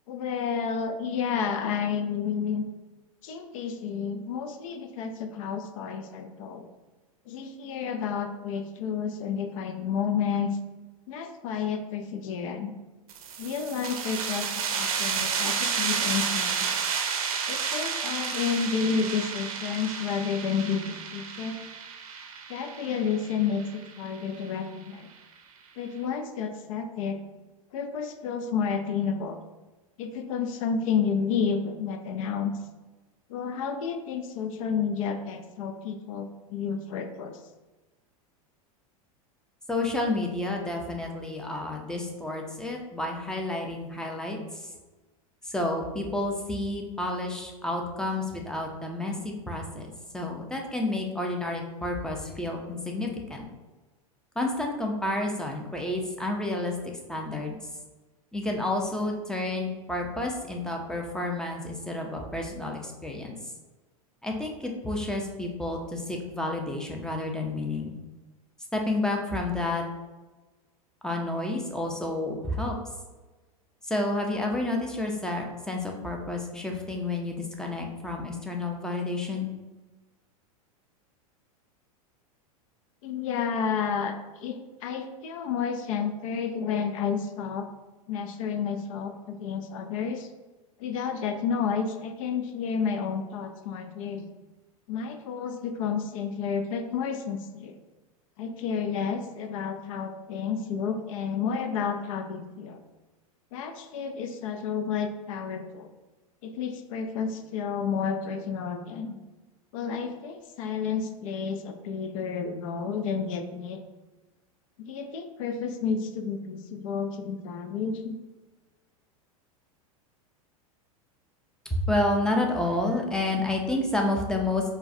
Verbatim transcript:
Well, yeah, I think they do, mostly because of how stories are told. We hear about breakthroughs and defining moments, not quiet perseverance. Real life reflects often repetitive and it goes on in daily decisions rather than big speeches. That realism makes it harder to recognize. But once you accept it, purpose feels more attainable. It becomes something you live, not announce. Well, how do you think social media affects how people view purpose? Social media definitely uh, distorts it by highlighting highlights. So people see polished outcomes without the messy process. So that can make ordinary purpose feel insignificant. Constant comparison creates unrealistic standards. You can also turn purpose into a performance instead of a personal experience. I think it pushes people to seek validation rather than meaning. Stepping back from that uh, noise also helps. So, have you ever noticed your se- sense of purpose shifting when you disconnect from external validation? Yeah, it, I feel more centered when I stop measuring myself against others. Without that noise, I can hear my own thoughts more clearly. My goals become simpler but more sincere. I care less about how things look and more about how they feel. That shift is subtle but powerful. It makes purpose feel more personal again. Well, I think silence plays a bigger role than we admit. Do you think purpose needs to be visible to be valued? Well, not at all. And I think some of the most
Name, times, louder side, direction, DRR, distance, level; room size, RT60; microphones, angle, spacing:
voice 1, 0.1-2.6 3.2-6.7 7.3-10.5 11.1-12.7 13.4-16.8 17.4-21.6 22.5-25.1 25.8-27.2 27.7-29.4 30.0-32.5 33.3-37.4 83.0-87.7 88.1-90.3 90.8-94.3 94.9-97.8 98.4-102.8 103.5-105.9 106.4-109.2 109.7-113.8 114.8-118.2, left 6 dB, 65° left, 7 dB, 0.5 m, -31 dB
sound 1, 13.1-24.4, right 6 dB, 75° right, 0.5 m, -31 dB
voice 2, 39.7-44.7 45.4-49.9 50.1-53.5 54.4-56.7 57.1-57.6 58.3-63.4 64.2-67.9 68.7-69.8 71.0-72.8 73.8-79.5 121.7-124.7, left 2 dB, 5° left, 1 dB, 0.5 m, -30 dB
4.5 x 2.2 x 2.6 m, 1.2 s
hypercardioid pair, 100°, 19 cm